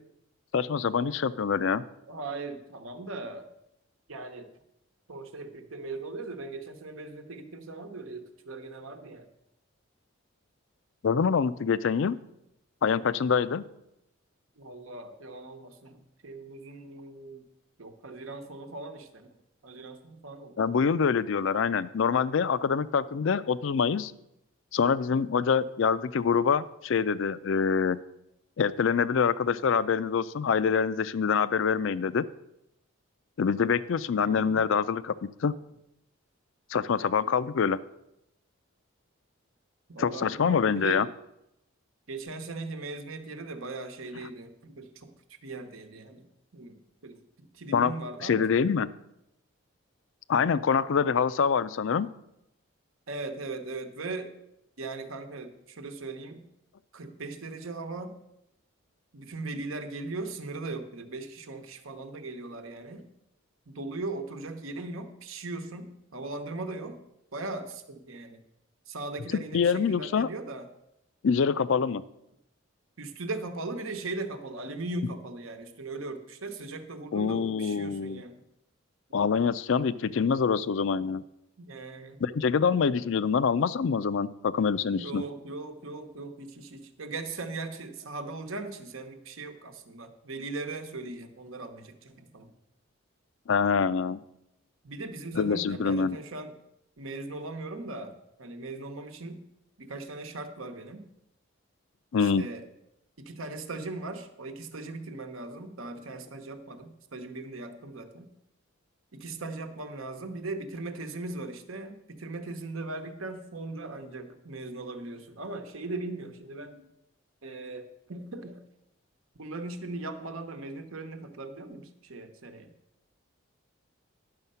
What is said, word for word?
Saçma sapan iş yapıyorlar ya. Hayır tamam da yani sonuçta hep birlikte mezun oluyoruz ya. Ben geçen sene mezuniyete gittiğim zaman da öyleydi. Tıpçılar gene vardı yani. Ne zaman olmuştu geçen yıl? Ayın kaçındaydı? Valla yalan olmasın. Temmuz'un yok Haziran sonu falan işte. Haziran sonu falan oldu. Yani bu yıl da öyle diyorlar aynen. Normalde akademik takvimde otuz Mayıs. Sonra bizim hoca yazdı ki gruba şey dedi. E, ertelenebilir arkadaşlar haberiniz olsun. Ailelerinize şimdiden haber vermeyin dedi. E, biz de bekliyoruz şimdi. Annemler de hazırlık yapmıştı. Saçma sapan kaldık öyle. Çok Valla saçma ama bence ya. geçen seneki mezuniyet yeri de bayağı şeydeydi. Böyle çok kötü bir yerdeydi yani. Böyle bir tribün Sonra vardı şeyde değil artık. mi? Aynen Konaklı'da bir halı saha vardı sanırım. Evet evet evet ve yani kanka şöyle söyleyeyim. kırk beş derece hava. Bütün veliler geliyor. Sınırı da yok bir de. beş kişi on kişi falan da geliyorlar yani. Doluyor, oturacak yerin yok. Pişiyorsun. Havalandırma da yok. Bayağı sıkıntı yani. Sağdakiler Küçük yine bir bir yer mi şekilde yoksa hallediyor da üzeri kapalı mı? üstü de kapalı bir de şey de kapalı. Alüminyum kapalı yani. Üstünü öyle örtmüşler. Sıcakta vurduğunda pişiyorsun Oo. yani. Alanya sıcağında hiç çekilmez orası o zaman ya. Yani Ben ceket almayı düşünüyordum lan. Almasam mı o zaman takım elbisenin üstüne? yok yok yok yok hiç hiç hiç. Ya gerçi sen gerçi sahada olacağın için senlik bir şey yok aslında. Velilere söyleyeceğim. Onlar almayacak ceket falan. Ha, Bir de bizim ben de zaten yani ben sürdürüm zaten ben. şu an mezun olamıyorum da hani mezun olmam için birkaç tane şart var benim. Hmm. İşte iki tane stajım var. O iki stajı bitirmem lazım. Daha bir tane staj yapmadım. Stajın birini de yaktım zaten. İki staj yapmam lazım. Bir de bitirme tezimiz var işte. Bitirme tezini de verdikten sonra ancak mezun olabiliyorsun. Ama şeyi de bilmiyorum. Şimdi ben eee, bunların hiçbirini yapmadan da mezuniyet törenine katılabiliyor muyum şeye, seneye?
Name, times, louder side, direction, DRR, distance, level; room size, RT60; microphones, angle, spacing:
voice 1, 0.5-1.8 11.0-12.2 12.8-13.6 20.6-24.1 24.7-28.0 28.6-32.3 33.4-35.1 35.4-35.5 36.7-37.8 40.0-41.1 47.7-47.9 48.2-48.9 50.3-52.1 69.5-70.3 71.2-72.0 77.1-78.2 79.1-81.2 82.2-85.2 93.5-94.2 95.3-96.2 102.1-102.5, left 6 dB, 65° left, 16 dB, 0.4 m, -25 dB
voice 2, 2.1-3.5 4.1-4.5 5.1-9.3 14.6-17.4 17.8-19.3 19.6-20.6 34.2-34.7 39.9-41.0 42.1-46.3 46.5-48.6 53.1-54.3 54.8-56.4 56.9-58.1 59.1-63.1 63.7-67.0 67.3-68.4 68.9-70.7 73.0-78.4 81.6-82.2 84.9-92.5 94.8-96.5 97.0-99.4 99.8-101.1 102.2-102.6 103.2-108.3 109.1-116.9 117.4-118.6 119.3-122.7, right 2 dB, 75° right, 7 dB, 1.0 m, -39 dB
10.5 x 6.5 x 5.5 m, 0.82 s
head